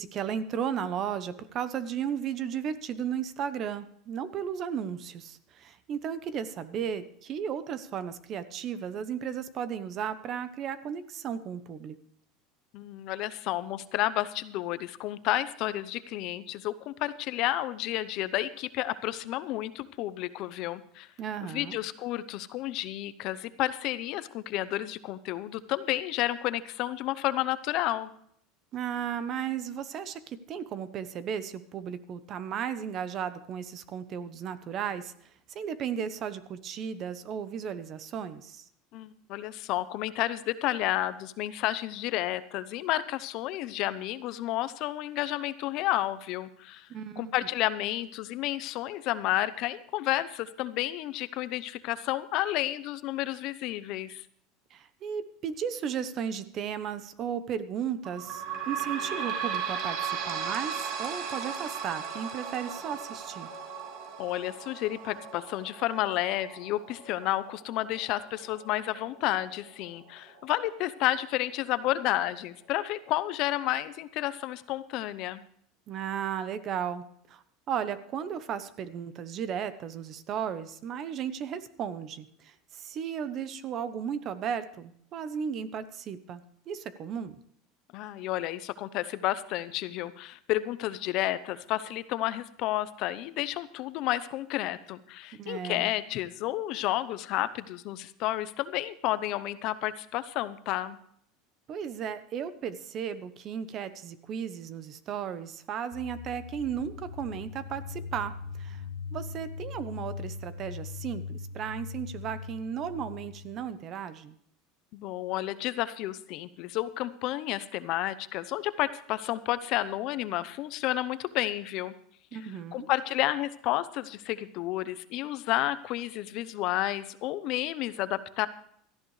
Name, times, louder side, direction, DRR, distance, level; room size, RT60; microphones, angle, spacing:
voice 1, 0.0-11.9 21.2-21.8 28.7-35.1 35.5-38.6 46.9-47.3 54.7-63.5 75.9-87.4 95.3-95.9 101.7-108.3 108.6-108.8 109.1-114.3 122.3-122.9, right 8 dB, 40° right, 14 dB, 0.9 m, -35 dB
voice 2, 12.7-21.1 21.4-28.1 38.9-46.9 47.2-54.2 64.2-75.4 87.9-101.0 114.9-121.9 122.7-128.5, left 15 dB, 55° left, 14 dB, 0.7 m, -31 dB
sound 1, 58.0-71.2 71.8-71.9 72.1-72.2 73.0-73.1, right 7 dB, 55° right, 2.3 m, -37 dB
sound 2, 105.9-113.7, left 5 dB, 80° left, 0.9 m, -40 dB
17.5 x 13.5 x 3.2 m, 0.64 s
supercardioid pair, 135°, 0 cm